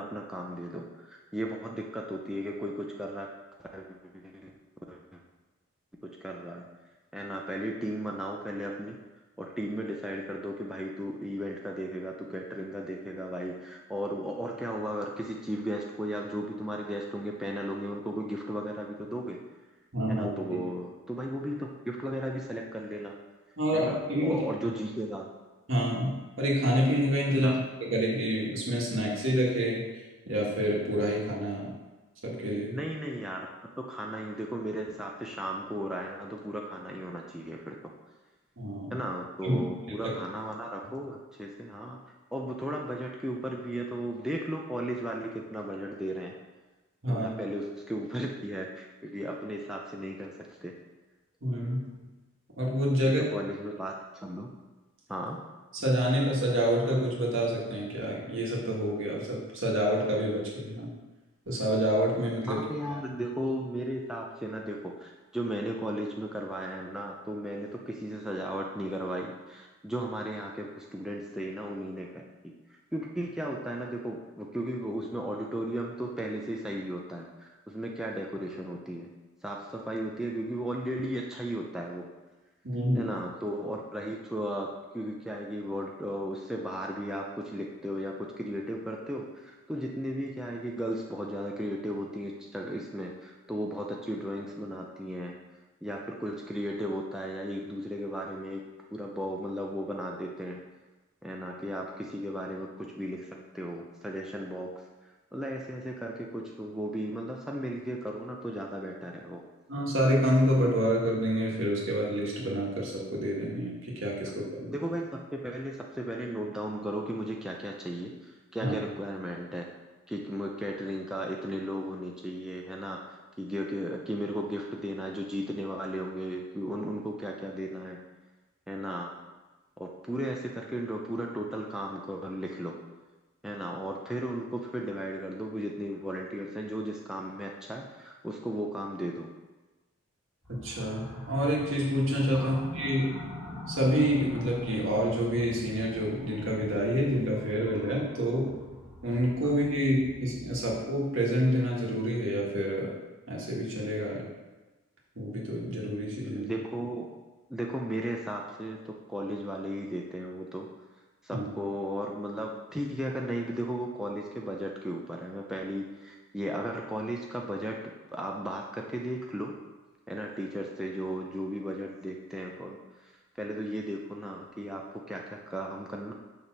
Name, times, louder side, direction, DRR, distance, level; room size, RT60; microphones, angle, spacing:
voice 1, 0.0-3.3 3.6-4.6 4.9-5.2 6.0-6.6 7.1-9.0 9.4-19.4 20.1-23.1 23.7-25.3 27.3-27.6 32.7-33.5 33.8-37.7 38.9-42.0 42.3-46.3 47.1-50.7 53.0-54.5 55.1-55.4 62.5-72.2 72.9-79.1 79.4-82.0 82.9-84.7 84.9-95.3 95.8-98.6 98.9-100.6 101.2-104.7 105.3-109.4 114.7-119.7 120.1-123.0 123.4-128.0 128.7-129.1 129.8-132.7 133.4-139.3 142.4-142.6 156.2-157.1 157.5-160.7 161.2-167.8 168.1-169.5 170.1-172.8 173.4-176.1, equal, 5° right, -2 dB, 0.4 m, -35 dB
voice 2, 19.9-20.6 23.6-24.4 25.7-29.8 30.3-31.7 32.2-32.8 38.6-39.0 39.4-39.6 39.9-40.1 47.0-47.3 51.4-52.0 52.6-53.2 55.7-60.9 61.5-62.6 82.6-83.1 109.7-114.7 118.6-118.7 140.5-143.2 143.7-148.5 149.0-152.9 153.3-154.2 155.2-156.4 161.3-161.5, equal, 70° right, -3 dB, 1.7 m, -28 dB
sound 1, 140.4-151.0, left 1 dB, 15° left, 1.9 m, -43 dB
6.8 x 3.5 x 6.0 m, 1.2 s
head